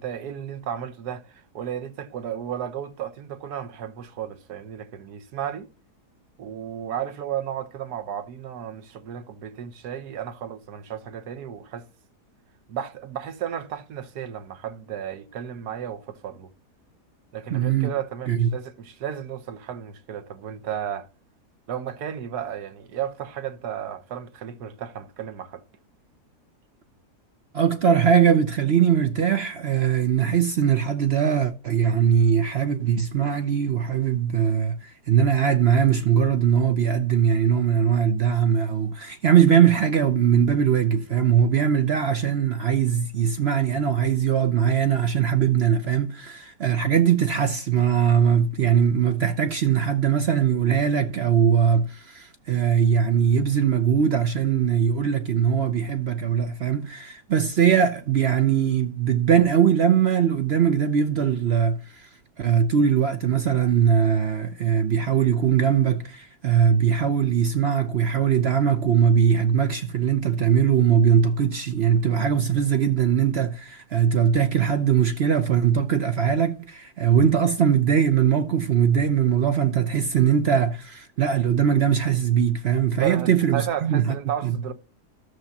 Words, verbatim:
انت ايه اللي انت عملته ده، ولا يا ريتك، ولا ولا جو التقطيم ده كله انا ما بحبوش خالص، فاهمني؟ لكن يسمع لي وعارف لو نقعد كده مع بعضينا نشرب لنا كوبايتين شاي، انا خلاص انا مش عايز حاجه تاني. وحاسس بحت... بحس ان انا ارتحت نفسيا لما حد يتكلم معايا وفضفض له. لكن غير مم. كده تمام، مش مم. لازم مش لازم نوصل لحل المشكله. طب وانت لو مكاني بقى، يعني ايه اكتر حاجه انت فعلا بتخليك مرتاح لما تتكلم مع حد؟ اكتر حاجة بتخليني مرتاح آه، ان احس ان الحد ده يعني حابب يسمع لي، وحابب آه، ان انا قاعد معاه، مش مجرد ان هو بيقدم يعني نوع من انواع الدعم، او يعني مش بيعمل حاجة من باب الواجب، فاهم؟ هو بيعمل ده عشان عايز يسمعني انا، وعايز يقعد معايا انا عشان حاببني انا، فاهم؟ آه، الحاجات دي بتتحس، ما ما- يعني ما بتحتاجش ان حد مثلا يقولها لك، او آه، آه، يعني يبذل مجهود عشان يقول لك ان هو بيحبك او لا، فاهم؟ بس هي يعني بتبان قوي لما اللي قدامك ده بيفضل آه، طول الوقت مثلا آه، آه، بيحاول يكون جنبك، آه، بيحاول يسمعك ويحاول يدعمك، وما بيهاجمكش في اللي انت بتعمله، وما بينتقدش. يعني بتبقى حاجة مستفزة جدا ان انت آه، تبقى بتحكي لحد مشكلة فينتقد افعالك، آه، وانت اصلا متضايق من الموقف ومتضايق من الموضوع، فانت تحس ان انت لا، اللي قدامك ده مش حاسس بيك، فاهم؟ فهي فانت بتفرق ساعتها بصراحة من هتحس ان حد انت عاوز لحد. تضرب.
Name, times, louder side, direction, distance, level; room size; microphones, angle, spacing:
voice 1, 0.0-5.7 6.4-11.9 12.7-16.5 17.3-21.1 21.7-25.6 83.0-84.7, right 9 dB, 70° right, 1.4 m, -33 dB
voice 2, 17.5-17.9 18.3-18.5 27.5-62.1 62.4-84.1 84.4-84.6, right 8 dB, 55° right, 0.7 m, -21 dB
14.0 x 6.9 x 2.8 m
omnidirectional pair, 1.7 m